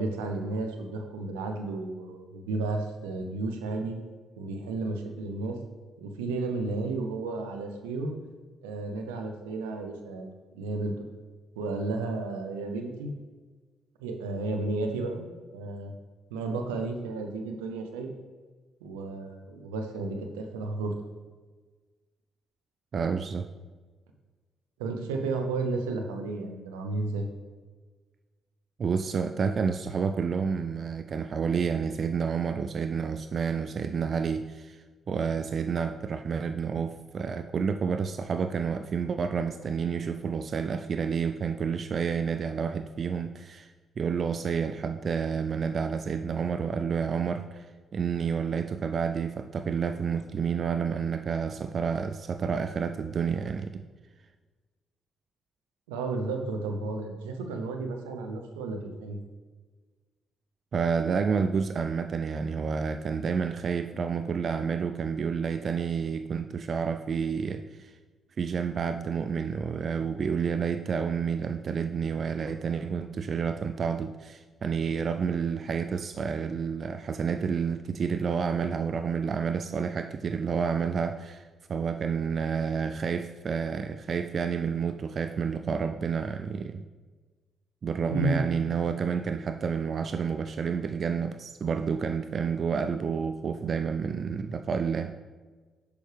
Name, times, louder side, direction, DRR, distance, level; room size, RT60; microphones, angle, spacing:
voice 1, 0.0-4.0 4.4-5.6 6.0-8.1 8.6-11.1 11.6-13.1 14.0-15.3 15.5-15.9 16.3-18.1 18.8-20.9 24.8-27.3 55.9-59.2 88.1-88.4, right 3 dB, 85° right, 4 dB, 0.7 m, -32 dB
voice 2, 22.9-23.5 28.8-43.7 44.0-47.7 47.9-53.8 60.7-67.9 68.4-81.4 81.7-86.8 87.8-95.1, right 6 dB, 50° right, 8 dB, 0.3 m, -29 dB
8.3 x 6.2 x 3.3 m, 1.4 s
hypercardioid pair, 45°, 0 cm